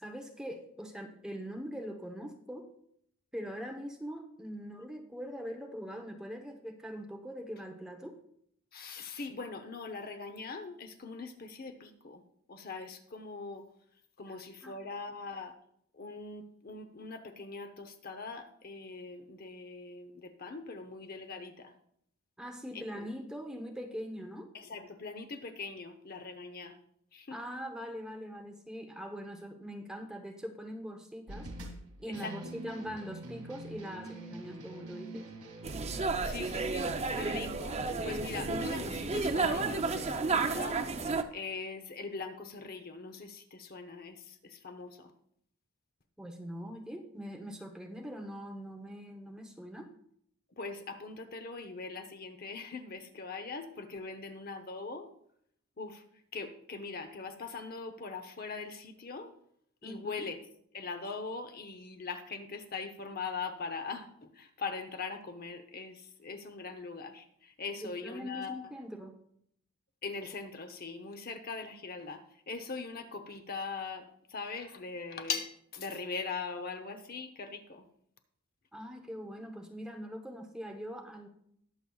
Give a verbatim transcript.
¿Sabes qué? O sea, el nombre lo conozco, pero ahora mismo no recuerdo haberlo probado. ¿Me puedes refrescar un poco de qué va el plato? Sí, bueno, no, la regañá es como una especie de pico, o sea, es como, como si fuera un- un- una pequeña tostada eh, de, de pan, pero muy delgadita. Ah, sí, Eh, planito y muy pequeño, ¿no? exacto, planito y pequeño, la regañá. Ah, vale, vale, vale, sí. Ah, bueno, eso me encanta. De hecho, ponen bolsitas y en las Exacto. bolsitas van los picos y las engañas, como tú dices. Sí, qué rico. Pues mira, uno de mis favoritos es el blanco cerrillo, no sé si te suena, es, es famoso. Pues no, oye, me, me sorprende, pero no, no me, no me suena. Pues apúntatelo y ve la siguiente vez que vayas, porque venden un adobo, uf, que, que mira, que vas pasando por afuera del sitio y Ujú. hueles el adobo y la gente está ahí formada para, para entrar a comer. Es, es un gran lugar. Eso y ¿Está en el mismo una... centro? En el centro, sí, muy cerca de la Giralda. Eso y una copita, ¿sabes? De, de Ribera o algo así, qué rico. Ay, qué bueno. Pues mira, no lo conocía yo. Al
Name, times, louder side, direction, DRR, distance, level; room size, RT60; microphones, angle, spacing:
voice 1, 0.0-2.7 3.3-8.2 14.3-14.4 14.6-14.8 22.4-24.5 27.3-31.5 32.0-35.3 46.2-49.9 59.8-60.3 67.8-69.2 78.7-81.3, equal, 5° right, 2 dB, 0.8 m, -42 dB
voice 2, 8.7-12.2 12.5-13.7 14.2-15.5 15.9-21.7 22.7-23.1 24.5-26.7 27.1-27.4 32.1-32.3 36.2-37.8 38.0-40.8 41.3-45.1 50.6-55.1 55.8-56.0 56.3-59.3 59.8-60.4 60.7-68.7 70.0-77.9, left 4 dB, 45° left, 7 dB, 0.7 m, -41 dB
sound 1, 31.3-40.0, right 2 dB, 85° right, 2.2 m, -46 dB
fez streetcorner people, 35.6-41.2, right 3 dB, 30° right, 0.5 m, -32 dB
19.5 x 7.0 x 2.3 m, 0.70 s
head